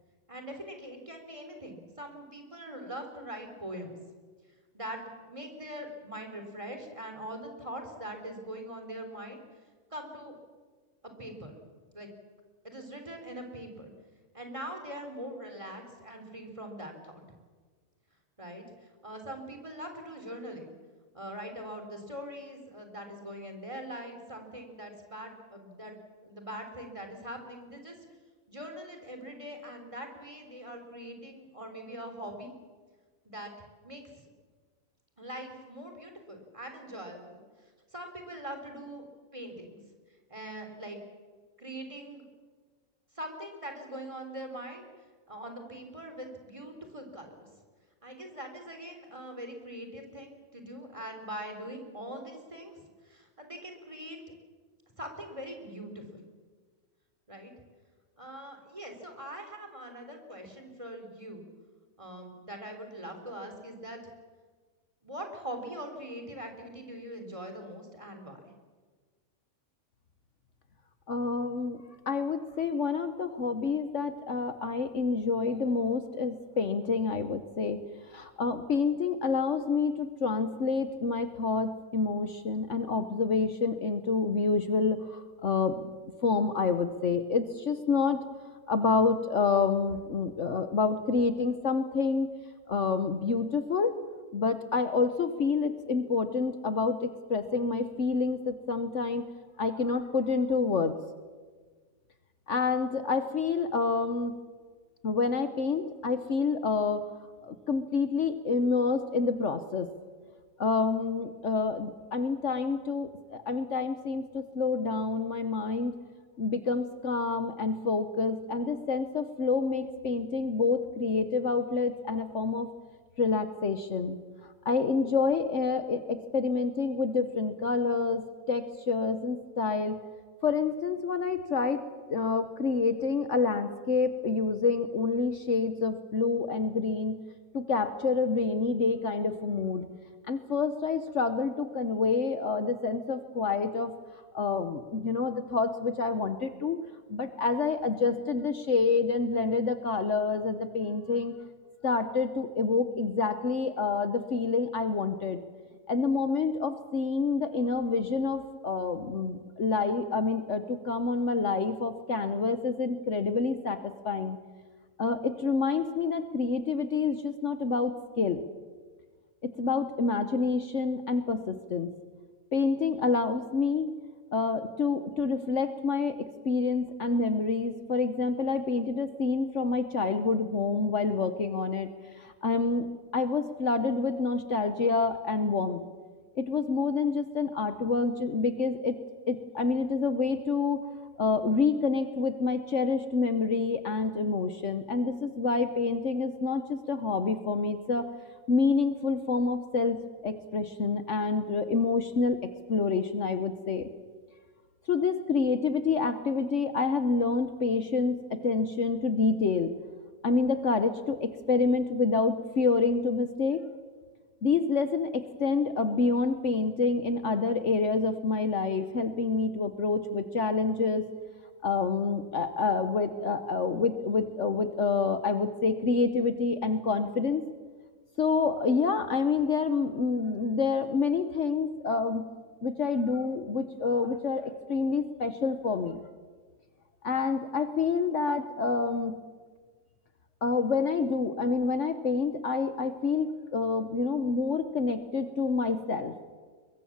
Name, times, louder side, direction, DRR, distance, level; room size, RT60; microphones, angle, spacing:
voice 1, 0.3-4.0 4.7-9.4 9.9-10.4 11.0-11.6 11.9-12.1 12.6-13.9 14.3-17.2 18.4-20.7 21.1-28.0 28.5-32.5 33.3-33.5 33.8-34.1 35.2-37.4 37.9-39.1 39.3-39.8 40.3-41.0 41.6-42.3 43.2-44.9 45.3-47.5 48.0-54.2 55.0-56.3 57.3-57.5 58.2-61.5 62.0-64.0 65.0-68.4, right 1 dB, 20° right, 4 dB, 3.4 m, -42 dB
voice 2, 71.1-77.8 78.1-85.8 86.2-88.2 88.7-92.3 92.7-94.0 94.3-99.3 99.6-100.9 102.5-104.4 105.0-107.0 107.4-109.9 110.6-115.9 116.4-122.7 123.2-124.2 124.4-130.0 130.4-131.8 132.1-137.2 137.5-139.9 140.3-143.9 144.3-146.8 147.1-151.3 151.8-155.4 155.9-163.8 164.0-164.4 165.0-168.4 169.4-171.9 172.5-173.9 174.3-181.9 182.1-182.9 183.1-185.8 186.3-189.0 189.3-190.8 191.2-198.1 198.5-203.9 204.9-209.7 210.2-213.6 214.4-221.0 221.6-227.4 228.2-232.3 232.6-236.0 237.0-239.2 240.4-246.1, left 4 dB, 60° left, 10 dB, 1.3 m, -28 dB
23.0 x 22.0 x 7.2 m, 1.5 s
omnidirectional pair, 1.5 m